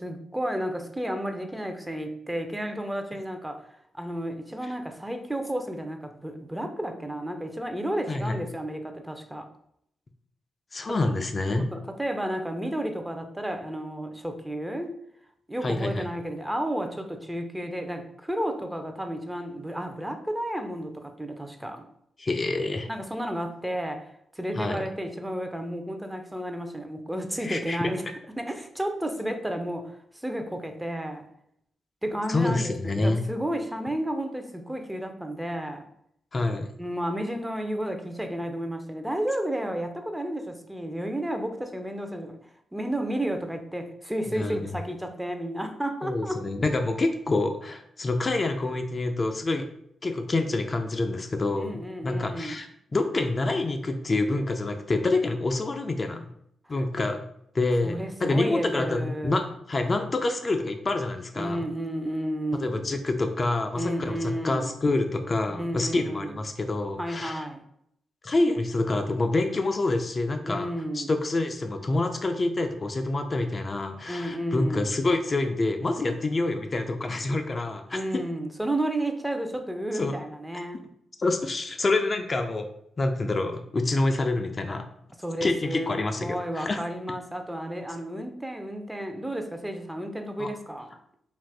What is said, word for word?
すっごいなんかスキーあんまりできないくせに行って、いきなり友達になんか、あの、一番なんか最強コースみたいな、なんかブ、ブラックだっけな、なんか一番色ではいはい。違うんですよ、アメリカって確か。そうなんですね。そうそう、例えばなんか緑とかだったら、あの、初級よく覚えはいはいはい。てないけど、青はちょっと中級で、なんか黒とかが多分一番ブ、あ、ブラックダイヤモンドとかっていうの確か。へえ。なんかそんなのがあって、連れて行かれはい。て一番上からもう本当に泣きそうになりましたね。もうこれついていけないみたいなね。ちょっと滑ったらもうすぐこけてって感じそうですよなんですよ。だからね。すごい斜面が本当にすっごい急だったんで、はい。もうアメ人の言うことは聞いちゃいけないと思いましてね。大丈夫だよ。やったことあるんでしょ、スキー。余裕だよ。僕たちが面倒するとか、面倒見るよとか言って、スイスイスイってうん。先行っちゃって、みんそうですよな。ね。なんかもう結構、その海外のコミュニティにいると、すごい結構顕著に感じるんですけうんうんど、なんか、うん。どっかに習いに行くっていう文化じゃなくて、誰かに教わるみたいな文化それで、なんか日すごい言えて本だからだと、る。な、はい、なんとかスクールとかいっぱいあるじゃないですうんうか。例えばん塾とか、まあ、うん。うんサッカーでもサッカースクールとか、まあ、うん。スキーでもありますけど、はいは海外の人とかだと、まあ、勉強もそうですし、なんい。うか取ん。得するにしても友達から聞いたりとか教えてもらったみたいなうんう文化がすん。ごい強いんで、まずやってみようよみたいなとこから始まるから、うん。そのノリで行っちゃうとちょっとうーみたいなそう、ね。そうそれでなんかもう、なんて言うんだろう、打ちのめされるみたいなそれす経験結構ありましたけど。ごいわかります。あとあれ、あの、運転、運転。どうですか、せいじさん、運転得意ですあ、か？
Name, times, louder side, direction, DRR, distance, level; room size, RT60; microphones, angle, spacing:
voice 1, 0.0-3.7 3.9-9.4 11.5-14.9 15.5-21.8 22.9-24.1 24.4-28.0 28.4-31.3 32.0-35.8 36.8-42.4 42.7-46.4 51.6-52.6 56.7-56.8 57.8-59.4 61.4-62.9 63.7-64.7 65.5-66.3 67.0-67.6 70.4-71.2 74.1-74.9 77.9-80.8 85.2-85.9 86.2-90.9, right 1 dB, 10° right, 5 dB, 0.5 m, -32 dB
voice 2, 10.7-11.7 15.6-16.1 22.2-22.9 24.5-24.8 27.4-27.9 32.3-33.2 36.3-36.7 44.3-44.6 46.0-49.7 50.0-52.7 52.9-56.3 56.7-57.2 57.5-61.6 62.6-67.4 68.2-70.7 70.9-78.0 79.9-80.2 81.2-82.7 83.0-84.8 85.4-86.3 86.5-86.8 90.4-90.5, left 2 dB, 40° left, 5 dB, 0.3 m, -27 dB
2.6 x 2.4 x 3.3 m, 0.72 s
hypercardioid pair, 40°, 0 cm